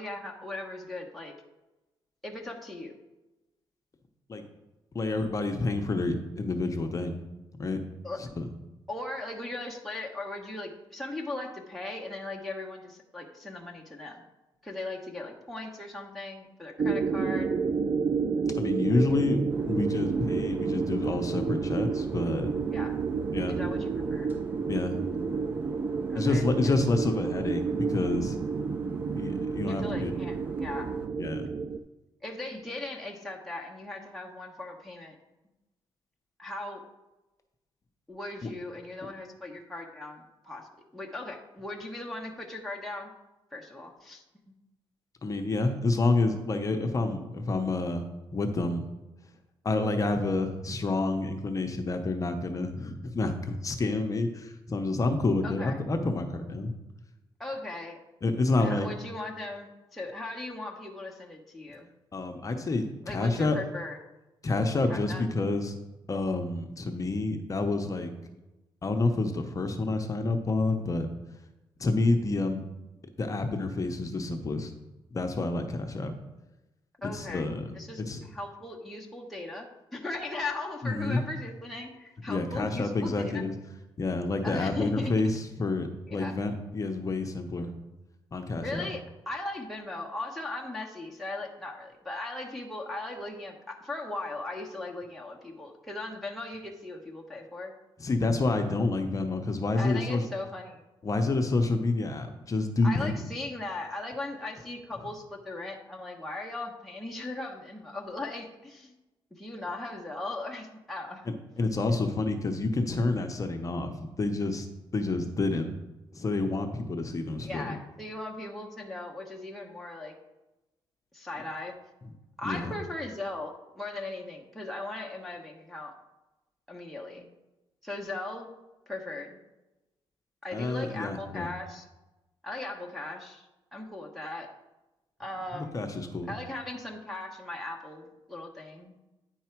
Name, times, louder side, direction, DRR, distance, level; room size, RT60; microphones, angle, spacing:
voice 1, 0.0-1.3 2.2-3.0 8.0-8.2 8.9-14.2 14.6-17.5 18.9-19.3 22.7-23.0 23.5-24.3 26.1-26.7 29.6-30.9 32.2-35.1 36.4-36.8 38.1-40.7 40.9-43.1 43.5-44.2 55.4-55.8 57.4-58.0 58.6-61.9 63.1-64.0 64.9-65.2 77.0-79.7 79.9-83.4 84.4-85.3 86.1-86.3 88.6-97.7 99.7-100.8 102.8-108.9 109.3-111.3 111.8-112.0 117.4-120.1 121.1-121.7 122.4-125.9 126.7-127.3 127.8-128.5 128.9-129.4 130.4-131.9 132.4-134.5 135.2-135.8 136.3-138.9, left 2 dB, ahead, -2 dB, 1.0 m, -38 dB
voice 2, 4.9-7.1 7.6-7.8 8.2-8.4 18.4-19.4 19.7-22.5 23.3-23.6 24.7-25.0 26.1-27.6 27.9-28.4 29.1-30.1 31.2-31.5 45.2-48.0 48.3-48.9 49.6-56.7 58.2-58.9 62.1-63.6 64.4-65.8 66.1-68.1 68.8-71.1 71.8-72.6 73.2-74.7 75.1-76.1 77.0-78.2 80.8-81.2 82.3-83.5 84.0-87.7 88.3-88.9 98.0-100.2 101.0-103.3 111.3-114.7 114.9-115.7 116.1-117.8 122.4-122.7 130.5-131.5 135.5-136.3, left 2 dB, 35° left, 6 dB, 0.8 m, -28 dB
sound 1, 16.8-31.8, right 5 dB, 40° right, 0.3 m, -30 dB
sound 2, 19.5-31.1, right 1 dB, 20° right, 0.9 m, -46 dB
9.4 x 4.6 x 4.5 m, 1.0 s
cardioid pair, 115°, 9 cm